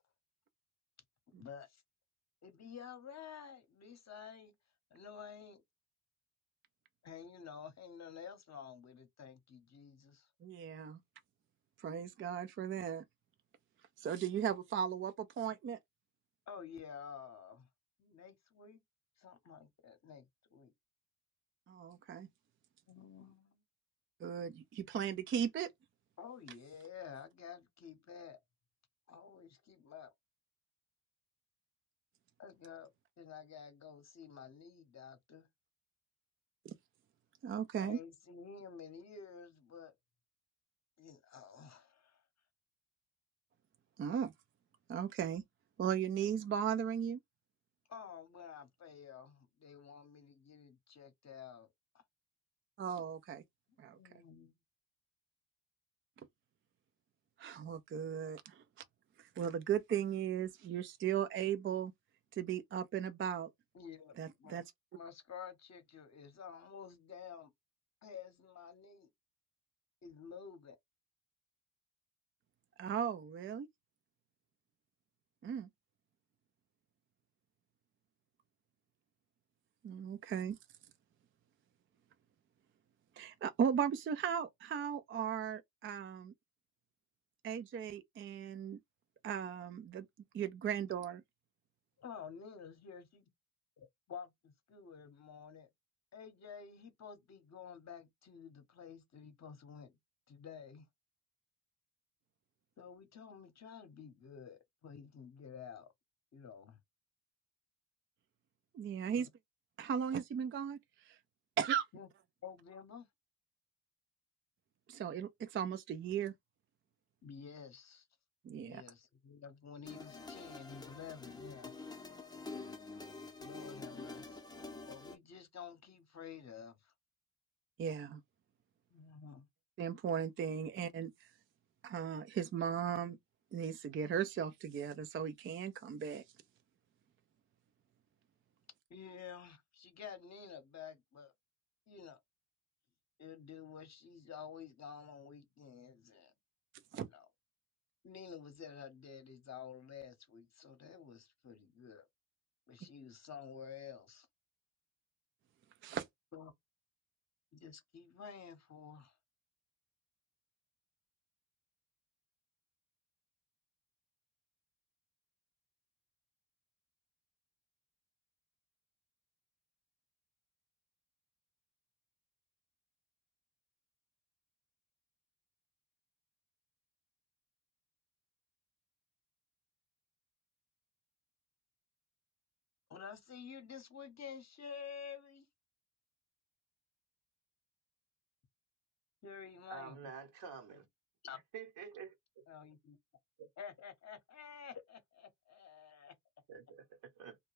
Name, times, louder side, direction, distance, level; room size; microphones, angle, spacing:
voice 1, 1.3-1.8 2.4-4.5 4.9-5.6 7.0-10.3 16.5-17.7 18.0-18.8 19.2-20.3 20.5-20.7 22.9-23.6 26.2-28.4 29.1-30.1 32.4-32.9 33.2-35.5 37.8-39.9 41.0-42.2 47.9-51.7 53.9-54.6 63.7-64.6 64.9-67.5 68.0-69.1 70.0-70.8 92.0-93.2 93.8-95.7 96.1-100.0 100.3-100.9 102.8-105.9 106.3-106.8 109.2-109.3 111.9-112.1 112.4-113.1 117.2-118.1 118.6-121.7 123.4-124.4 124.8-126.9 128.9-129.5 138.9-141.3 141.9-142.2 143.2-146.3 146.9-147.3 148.0-152.1 152.7-154.3 156.3-156.5 157.5-159.2 182.9-185.5 189.2-190.1 191.2-191.4 192.5-193.0 193.6-196.1, left 7 dB, 35° left, 0.9 m, -51 dB
voice 2, 10.4-11.0 11.8-13.0 14.0-15.8 21.7-22.3 24.2-25.7 36.7-36.8 37.4-38.0 44.0-44.3 44.9-45.4 45.8-47.2 52.8-53.4 53.8-54.0 57.4-58.6 59.2-61.9 62.3-63.5 64.2-64.6 72.8-73.7 75.4-75.7 79.8-80.6 83.2-86.3 87.4-88.8 89.2-90.1 90.3-91.2 108.7-109.3 109.8-110.8 111.0-111.2 111.6-111.9 114.9-116.3 118.4-118.8 127.8-128.2 129.8-131.3 131.8-133.2 133.5-136.2 146.9-147.1 155.8-156.1, right 8 dB, 30° right, 0.4 m, -37 dB
sound 1, 119.8-125.2, left 3 dB, 10° left, 0.7 m, -48 dB
voice 3, 189.7-190.9 191.5-192.1 193.4-193.5 196.5-197.4, right 7 dB, 65° right, 1.0 m, -48 dB
2.2 x 2.2 x 2.9 m
hypercardioid pair, 55°, 46 cm